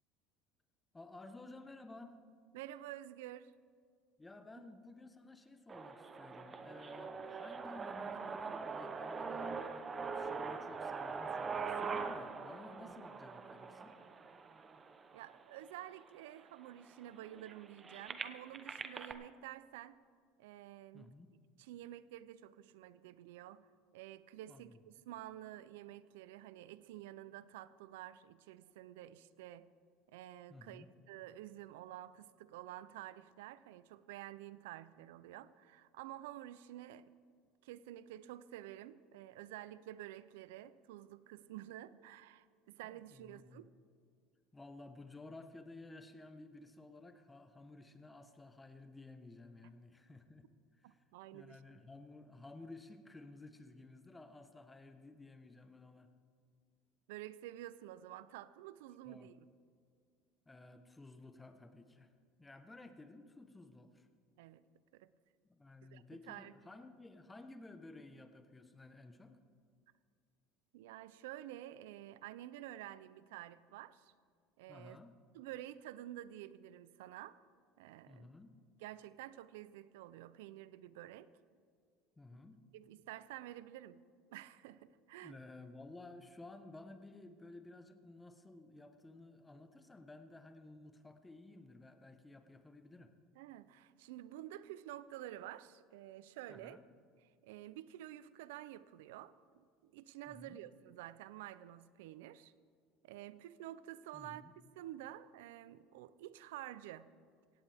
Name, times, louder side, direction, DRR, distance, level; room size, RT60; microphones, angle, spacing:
voice 1, 0.9-2.2 4.2-13.9 20.9-21.3 24.5-24.8 30.5-30.9 42.8-43.6 44.5-50.5 50.7-51.0 51.3-56.1 59.0-59.3 60.4-62.1 62.4-64.1 65.4-69.4 74.7-75.1 78.0-78.5 82.2-82.6 85.2-93.1 96.5-96.8 100.3-100.6 104.1-104.5, left 2 dB, 15° left, 8 dB, 1.1 m, -54 dB
voice 2, 2.5-3.5 15.1-20.0 20.4-21.1 21.6-23.7 23.9-29.7 30.1-37.1 37.6-43.7 50.8-51.8 57.1-59.5 64.4-64.6 64.9-65.1 65.9-66.5 70.7-74.1 74.6-75.0 75.3-77.4 77.8-78.3 78.8-81.3 82.7-84.0 84.3-85.4 93.4-96.8 97.4-102.5 103.0-104.4 104.8-107.1, right 13 dB, 90° right, 16 dB, 0.5 m, -50 dB
sound 1, 5.7-15.6 16.3-16.4 16.7-19.1, right 5 dB, 25° right, 0.9 m, -43 dB
17.0 x 16.5 x 3.5 m, 2.1 s
supercardioid pair, 115°, 0 cm